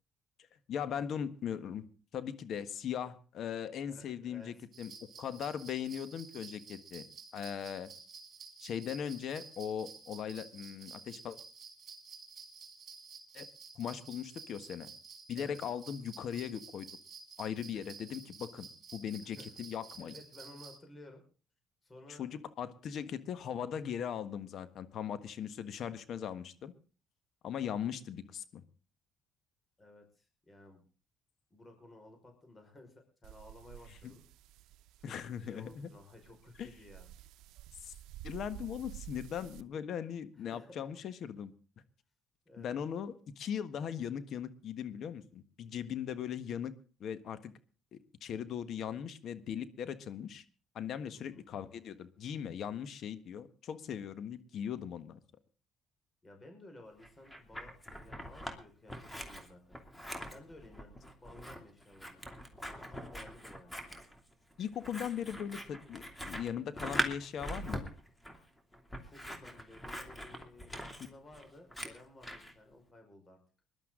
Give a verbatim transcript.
Ya ben de unutmuyorum. Tabii ki de siyah e, en sevdiğim Evet. ceketim. O kadar beğeniyordum ki o ceketi. E, şeyden önce o olayla hmm, ateş falan kumaş bulmuştuk ya o sene. Bilerek aldım yukarıya gö- koydum. Ayrı bir yere. Dedim ki bakın bu benim ceketim yakmayın. Evet, ben onu hatırlıyorum. Sonra Çocuk attı ceketi, havada geri aldım zaten. Tam ateşin üstüne düşer düşmez almıştım. Ama yanmıştı bir kısmı. evet, yani Burak onu alıp attığında sen, sen ağlamaya başladın. Şey olmuşsun, ay çok kötüydü ya. Sinirlendim oğlum, sinirden böyle hani ne yapacağımı şaşırdım. Ben Evet. onu iki yıl daha yanık yanık giydim, biliyor musun? Bir cebinde böyle yanık ve artık e, içeri doğru yanmış ve delikler açılmış. Annemle sürekli kavga ediyordum. Giyme, yanmış şey diyor. Çok seviyorum deyip giyiyordum ondan sonra. Ya benim de öyle var. İnsan bağ, yani bağ kuruyor kıyafetlerine zaten. Ben de öyleyim yani. Çok bağlıyorum eşyalarıma. Çok bağlıdır yani. İlkokuldan beri böyle ta- yanında kalan bir eşya var mı? İlkokuldan beri aslında vardı. Berem vardı bir tane. O kayboldu artık.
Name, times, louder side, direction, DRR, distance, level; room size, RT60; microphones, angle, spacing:
voice 1, 0.7-1.8 2.1-4.9 5.2-7.0 7.3-7.9 8.6-11.4 13.3-13.5 13.7-14.9 15.3-16.9 17.4-20.1 22.1-26.7 27.4-28.6 33.9-34.1 35.0-35.9 36.6-36.7 37.8-37.9 38.2-41.5 42.6-46.7 47.0-47.5 47.9-50.4 50.7-55.2 64.6-67.8, left 8 dB, 65° left, 13 dB, 1.5 m, -39 dB
voice 2, 3.9-4.7 15.4-15.6 17.7-17.8 19.4-19.5 20.0-21.2 21.8-22.3 29.8-30.8 31.5-34.2 35.0-37.1 40.3-40.8 42.5-42.8 51.2-51.4 56.2-57.7 58.0-59.6 60.2-62.2 62.6-63.7 68.9-73.4, left 2 dB, 25° left, 4 dB, 5.2 m, -55 dB
sound 1, 4.7-20.8, right 5 dB, 50° right, 3.3 m, -52 dB
sound 2, 33.2-39.6, right 13 dB, 80° right, 0.8 m, -51 dB
Scissors, 57.0-58.6 58.9-72.5, equal, 10° left, 2.8 m, -42 dB
21.5 x 11.5 x 3.8 m, 0.38 s
cardioid pair, 90°, 0 cm